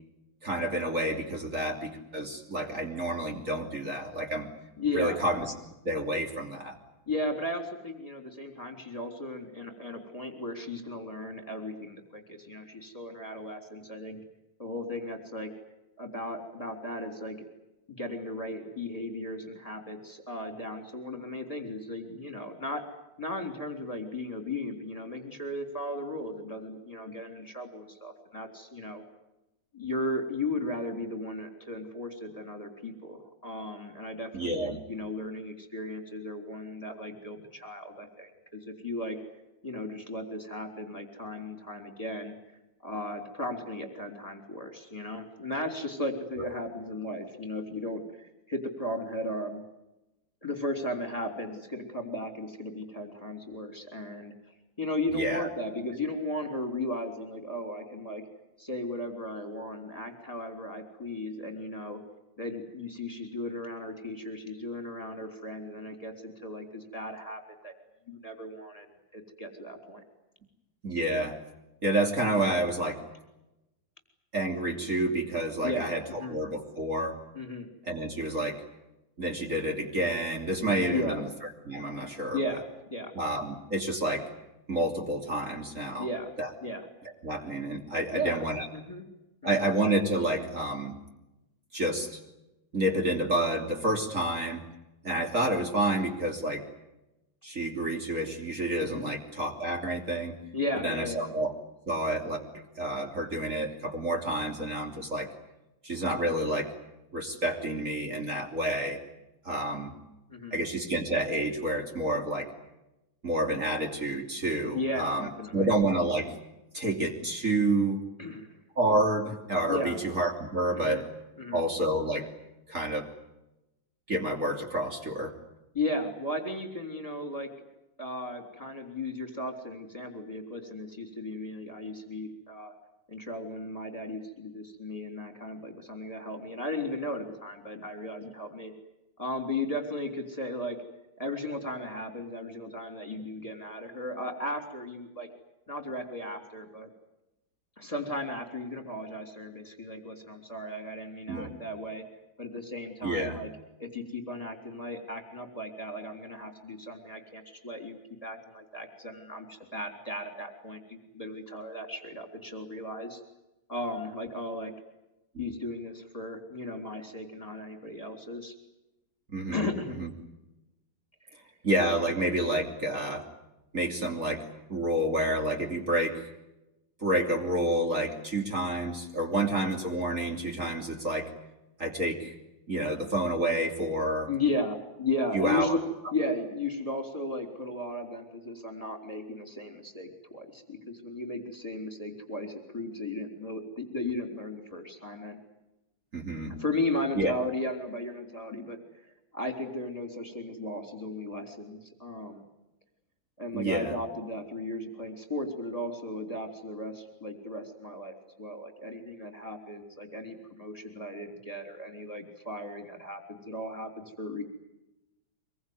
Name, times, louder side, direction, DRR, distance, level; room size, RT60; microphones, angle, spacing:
voice 1, 0.4-4.5 4.9-5.5 5.8-6.8 34.3-34.8 46.4-46.5 55.1-55.5 70.8-71.4 71.8-73.0 74.3-77.2 77.9-78.6 79.2-81.3 81.6-82.6 83.1-84.3 84.7-86.1 86.4-86.5 87.2-88.6 89.4-91.0 91.7-92.2 92.7-94.6 95.0-96.6 97.4-100.3 100.8-101.5 101.9-105.3 105.8-106.7 107.1-109.0 109.4-109.9 110.5-112.5 113.2-116.3 116.7-118.0 118.8-121.1 121.5-122.3 122.7-123.1 124.1-125.3 151.3-151.5 153.0-153.4 169.3-169.7 170.0-170.1 171.6-173.3 173.7-174.4 174.7-176.3 177.0-181.3 181.8-182.3 182.7-184.3 185.3-185.8 186.2-186.3 196.1-196.6 197.1-197.3 203.5-203.9, right 1 dB, 40° right, 2 dB, 3.4 m, -29 dB
voice 2, 4.8-5.2 7.1-14.2 14.6-15.5 16.0-17.4 17.9-22.8 23.2-29.0 29.7-39.2 39.6-42.3 42.8-49.6 50.4-54.3 54.8-58.3 58.6-62.0 62.4-67.7 68.1-68.9 69.1-70.0 75.6-76.4 77.3-77.7 80.9-81.2 82.3-83.1 86.0-86.3 86.6-86.9 88.1-89.0 89.4-89.7 98.8-99.1 100.5-101.3 110.3-110.6 114.7-115.7 118.2-118.6 119.7-120.0 120.7-121.0 121.4-121.6 125.7-127.5 128.0-132.7 133.1-138.7 139.2-140.8 141.2-145.3 145.7-146.9 147.8-152.0 152.4-153.5 153.8-163.2 163.7-164.7 165.4-168.5 169.5-170.0 171.3-171.4 184.3-195.4 196.5-202.4 203.4-214.4, left 1 dB, 15° left, 4 dB, 3.7 m, -36 dB
25.0 x 22.5 x 9.6 m, 0.96 s
omnidirectional pair, 2.2 m